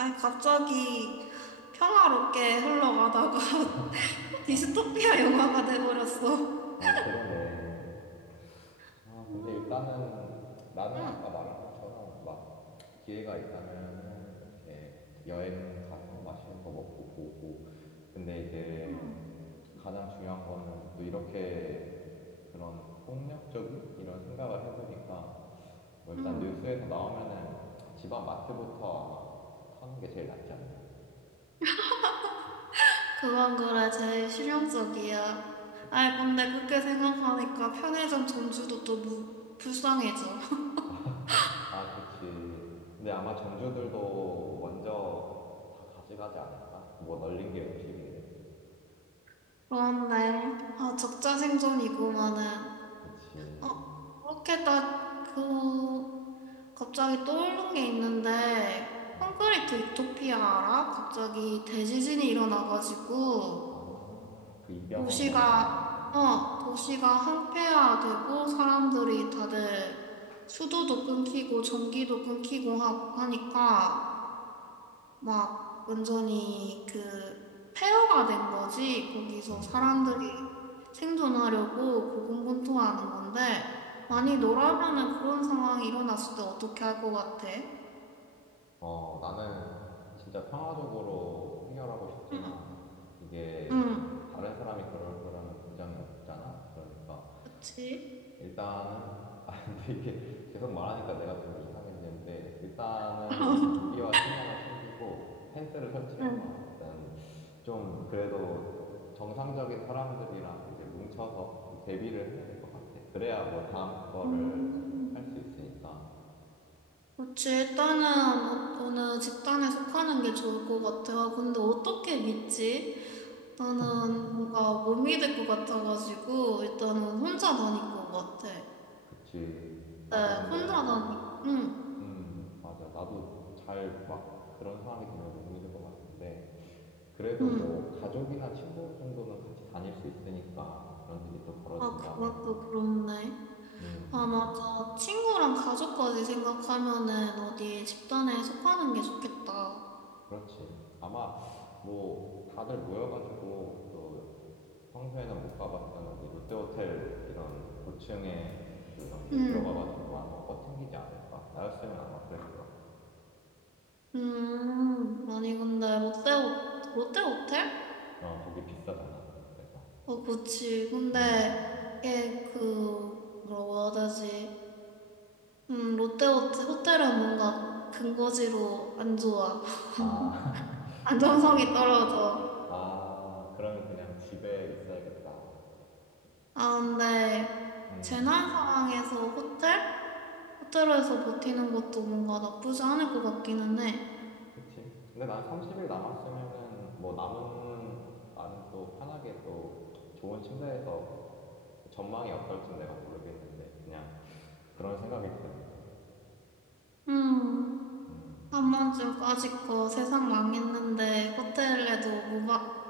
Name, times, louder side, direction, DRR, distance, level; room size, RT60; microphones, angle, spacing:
voice 1, 0.0-4.1 4.5-6.4 6.8-7.0 9.3-9.7 11.0-11.1 18.9-19.2 26.1-26.4 31.6-32.4 32.7-35.4 35.7-39.2 39.6-40.8 41.3-41.5 49.7-52.7 53.6-53.8 54.2-54.9 55.3-56.0 56.8-58.9 59.2-63.6 65.0-65.7 66.1-70.0 70.5-74.0 75.2-75.5 75.9-77.3 77.7-80.4 80.9-83.6 84.1-87.7 92.3-92.5 93.7-94.0 97.8-98.0 103.3-103.7 104.1-104.2 106.2-106.4 114.2-115.3 117.2-123.3 123.6-128.6 130.1-131.2 131.4-131.7 137.4-137.6 141.8-143.3 144.1-149.8 159.3-159.7 164.1-166.5 166.9-167.7 170.1-171.5 172.0-173.2 173.4-174.5 175.7-177.6 177.9-180.3 181.1-182.4 186.6-187.5 188.0-189.8 190.7-194.0 207.1-207.8 208.5-212.6, right 4 dB, 40° right, 8 dB, 0.5 m, -29 dB
voice 2, 4.5-4.8 6.8-7.9 8.4-8.8 9.0-10.3 10.7-12.4 12.8-15.0 15.3-17.9 18.1-19.2 19.7-21.8 22.5-25.8 26.0-27.7 28.0-29.3 29.8-30.8 40.9-41.2 41.7-42.7 43.0-45.3 45.7-48.2 53.1-53.8 59.1-59.3 63.7-65.6 66.1-66.3 70.3-70.4 79.5-79.7 84.1-84.3 88.8-89.7 90.1-92.8 93.2-93.8 94.3-97.6 98.4-99.1 99.5-105.2 105.5-108.6 109.1-111.5 111.8-112.8 113.1-114.7 115.1-116.0 123.7-123.9 129.1-129.8 130.1-130.7 132.0-133.3 133.6-134.2 134.5-136.8 137.1-142.4 143.8-144.3 150.3-152.2 152.5-154.3 154.9-158.6 159.0-162.7 168.2-169.2 169.6-169.8 171.1-171.4 180.0-181.6 182.7-185.5 187.9-188.2 194.7-198.0 198.3-199.7 200.2-201.1 201.8-205.7 208.1-208.5, left 2 dB, 30° left, 3 dB, 0.8 m, -40 dB
sound 1, 155.2-160.3, equal, 50° left, 1.3 m, -51 dB
16.5 x 6.1 x 4.1 m, 3.0 s
head